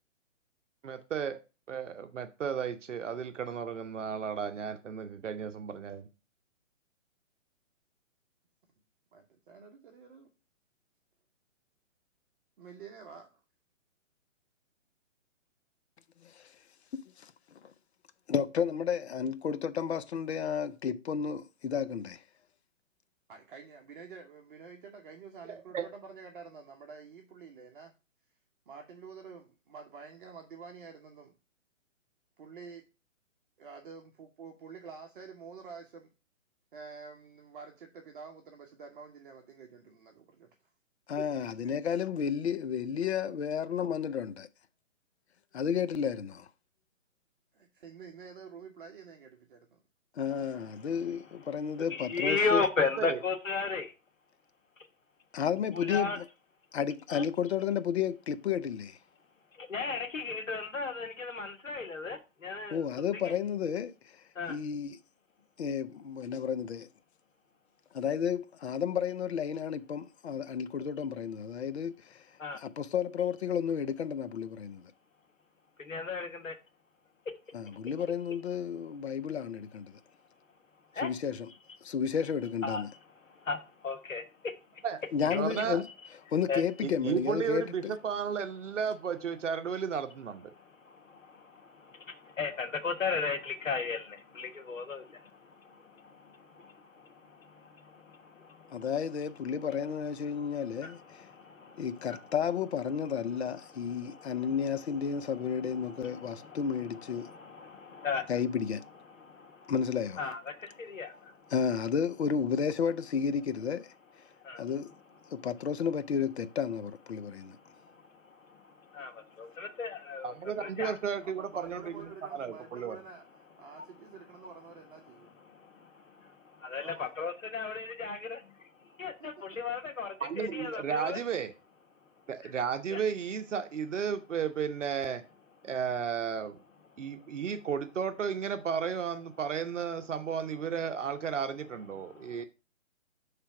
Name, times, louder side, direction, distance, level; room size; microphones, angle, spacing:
voice 1, 0.8-1.4 1.7-6.1 25.5-25.9 53.0-53.2 84.8-85.0 85.3-85.8 86.8-90.5 120.2-123.0 130.2-131.5 132.3-135.2 135.6-136.6 137.0-142.4, right 7 dB, 70° right, 0.7 m, -34 dB
voice 2, 9.1-10.3 12.6-13.4 23.3-27.9 28.7-31.3 32.4-32.9 33.6-36.1 36.7-40.5 41.2-41.5 47.5-49.8 50.2-50.6 120.6-120.8 121.2-125.3 126.7-127.0 129.2-129.3, right 5 dB, 40° right, 0.9 m, -49 dB
voice 3, 16.9-17.3 18.3-22.2 41.1-44.5 45.5-46.5 50.2-52.6 55.3-56.2 56.7-59.0 62.7-63.9 64.5-65.0 65.6-66.9 67.9-72.2 72.5-74.9 77.5-80.0 81.0-81.5 81.8-82.9 85.1-85.9 86.3-87.9 98.7-101.0 101.8-107.3 108.3-108.8 109.7-110.2 111.5-113.9 114.6-114.9 115.3-117.6, left 7 dB, 55° left, 0.5 m, -32 dB
voice 4, 50.4-51.0 51.4-53.9 54.8-54.9 55.5-56.2 57.1-57.2 59.5-63.3 64.3-64.6 72.4-72.6 75.8-76.6 77.2-77.3 77.7-78.1 80.9-81.1 82.6-84.8 85.3-85.6 86.3-86.6 90.5-98.9 99.5-99.8 100.3-102.3 103.0-108.5 109.1-109.7 110.2-111.5 114.3-114.8 115.2-115.5 117.1-121.0 123.7-123.9 125.0-131.2 131.9-132.5 132.9-133.0 136.9-137.5 141.9-142.5, left 4 dB, 75° left, 1.3 m, -37 dB
5.6 x 3.3 x 5.8 m
figure-of-eight pair, 140°, 39 cm